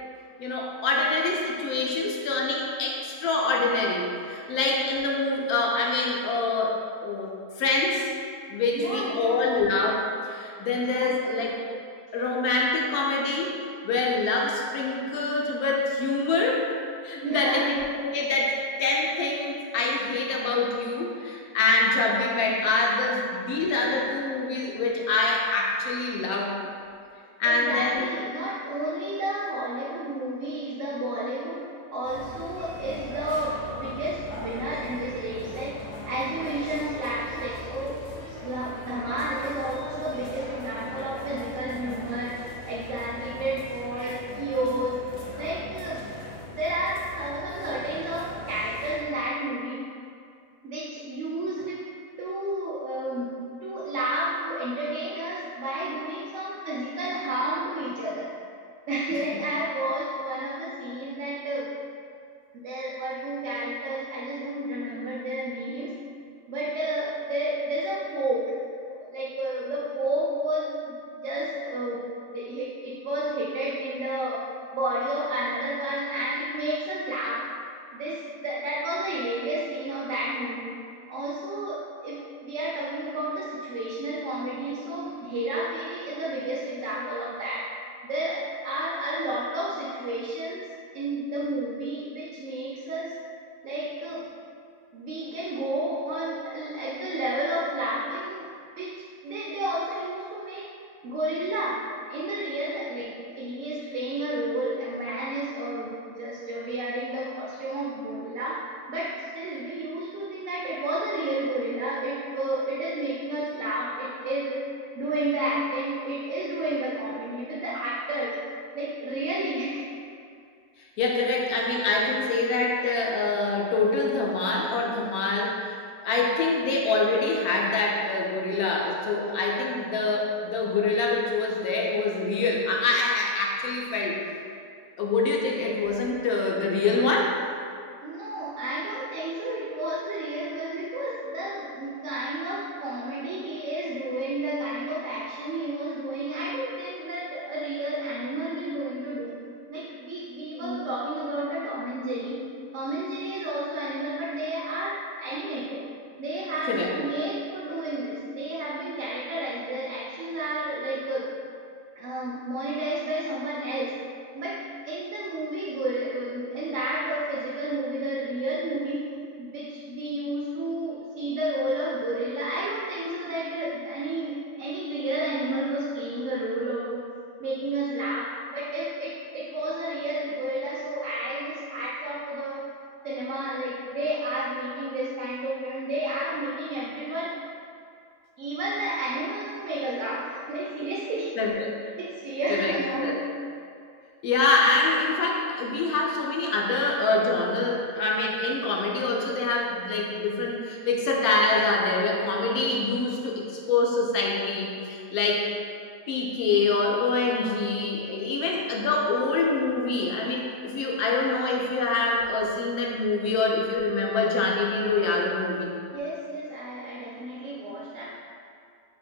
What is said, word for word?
you know, ordinary situations turning extraordinary. Like in the movie, uh, I mean, uh, uh, Friends, which we all love. Then there's like romantic comedy where love sprinkled with humor. That like, that ten things I hate about you and Jab We Met are the these are the two movies which I actually love. And then Exactly. Not only the Hollywood movies, the Bollywood also is the biggest winner in this race. Like as you mentioned, slapstick. So Sla- Dhamal is also the biggest example of physical humor, exaggerated falls, chaos. Like uh, there are also certain of characters in that movie which used to um, to laugh to entertain us by doing some physical harm to each other. Like I have watched one of the scene that uh, there were two characters, I just don't remember their names, but uh, there there's a folk, like uh, the folk was just uh, it it was hitted in the body of another one and it makes us laugh. This that, that was a hilarious scene of that movie. Also, if we are talking about the situational comedy, so Hera Fairy is the biggest example of that. There are a lot of situations in the movie which makes us like uh, we can go on at the level of laughing, which they, they also used to make gorilla in the real, like he is playing a role, a man is uh, just uh, wearing the costume of gorilla, but still we used to think that it was a real gorilla. It uh, it is making us laugh, it is doing the acting, it is doing the comedy with the actors, like really. Yeah, correct. I mean, I can say that uh, uh, Total Dhamal or Dhamal, I think they already had that uh, gorilla. So I think the the gorilla which was there was real. I, I, I actually felt. Uh, what do you think? It wasn't uh, the real one? No, I don't think so. It was the real one because the mm, kind of comedy he is doing, the kind of action he was doing, I don't think that a real animal will going to do. Like we we were talking about the Tom and Jerry. Tom and Jerry is also animal, but they are animated. They have been Correct. made for doing this. They have been characterized. Their actions are like uh, um, monetized by someone else. But in the movie Gor- um, in that uh, physical movie, the real movie which we used to see the role of gorilla, I don't think so that uh, any any real animal was playing a role of making us laugh. But if it it was a real gorilla, so I just hats off to the cinema. Like they are making this kind of film, they are making everyone, even the animals, to make us laugh. Like seriously. Correct. It's real or Correct. not? Yeah, and in fact, we have so many other uh, genres. I mean, in comedy also they have like different like satires are there where comedy used to expose society, like P K or O M G. Even the old movie. I mean, if you, I don't know if you have uh, seen that movie or if you remember Jani Bhi Do Yaro movie. Yes, yes, I, I definitely watched that.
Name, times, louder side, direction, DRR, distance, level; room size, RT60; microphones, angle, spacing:
voice 1, 0.4-8.1 8.5-10.0 10.3-11.6 12.1-16.7 17.0-17.8 18.1-26.6 27.4-28.1 121.0-125.8 126.0-134.2 135.0-137.4 150.6-150.8 156.7-156.9 191.4-191.7 192.5-193.2 194.2-205.5 206.1-215.7, left 3 dB, 85° left, -2 dB, 1.1 m, -25 dB
voice 2, 8.7-9.5 10.6-11.4 17.2-17.8 27.4-38.0 38.3-42.4 42.7-45.0 45.4-46.1 46.5-49.9 50.6-51.8 52.2-53.3 53.6-58.3 58.9-61.7 62.5-65.9 66.5-68.5 69.1-72.0 72.3-74.4 74.7-77.5 77.9-80.7 81.1-87.7 88.0-90.7 90.9-93.1 93.6-94.2 94.9-98.5 98.8-98.9 99.2-100.7 101.0-114.6 115.0-118.4 118.7-119.9 138.0-149.3 149.7-152.4 152.7-155.8 156.2-161.3 162.0-164.0 164.3-169.0 169.4-177.0 177.4-182.6 183.0-187.3 188.4-191.4 192.0-193.1 215.9-218.0, right 1 dB, 70° right, -5 dB, 0.8 m, -31 dB
sound 1, 32.0-49.0, left 2 dB, 60° left, 0.8 m, -40 dB
2.9 x 2.7 x 4.3 m, 2.3 s
omnidirectional pair, 1.5 m